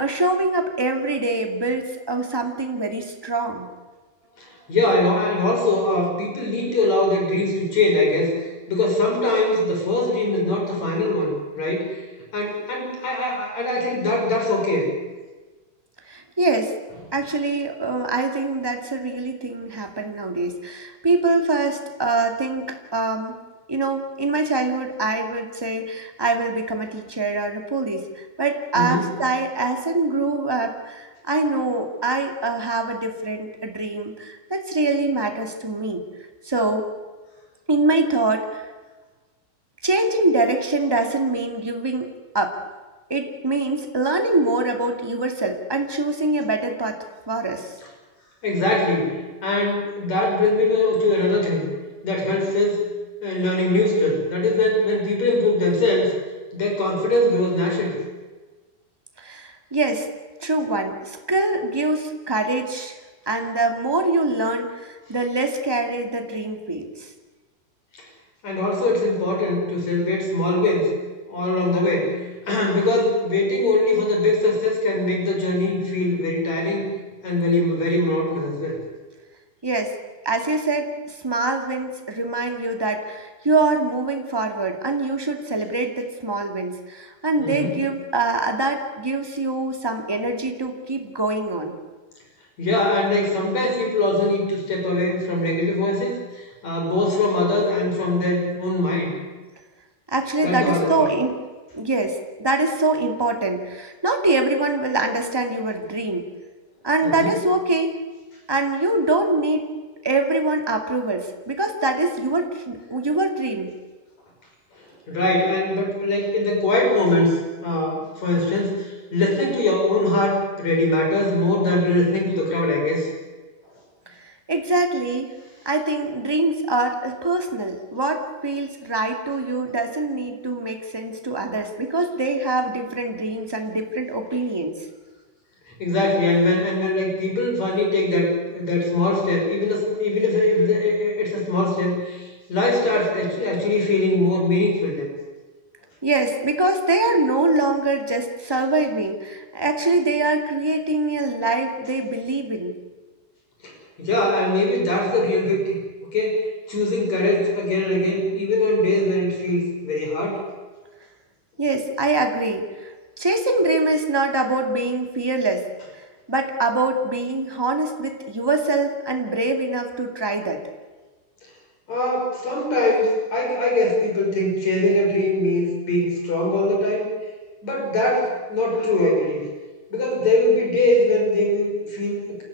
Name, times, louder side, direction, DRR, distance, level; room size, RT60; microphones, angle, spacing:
voice 1, 0.0-3.7 16.1-16.7 17.1-23.4 23.7-36.0 36.4-36.9 37.7-38.7 39.8-42.1 42.3-42.6 43.1-47.0 47.3-47.7 59.2-60.1 60.4-63.0 63.3-67.1 79.6-79.9 80.2-91.7 100.1-101.4 101.7-106.3 106.8-108.0 108.5-109.7 110.0-113.7 124.2-125.4 125.7-134.8 146.0-152.7 161.6-165.7 165.9-170.6, right 2 dB, 10° right, 4 dB, 1.9 m, -24 dB
voice 2, 4.7-8.3 8.7-12.0 12.3-14.9 28.7-29.1 48.4-51.7 52.0-52.9 53.2-56.1 56.5-58.0 68.4-70.9 71.3-72.1 72.5-76.9 77.2-78.8 87.4-87.8 92.6-96.2 96.6-99.1 100.4-101.1 107.0-107.4 115.1-117.4 117.6-123.1 135.8-145.1 154.0-155.8 156.1-156.4 156.7-160.4 171.9-177.1 177.6-179.4 179.9-182.4, left 2 dB, 55° left, 1 dB, 7.1 m, -21 dB
28.0 x 15.0 x 9.8 m, 1.3 s
omnidirectional pair, 3.7 m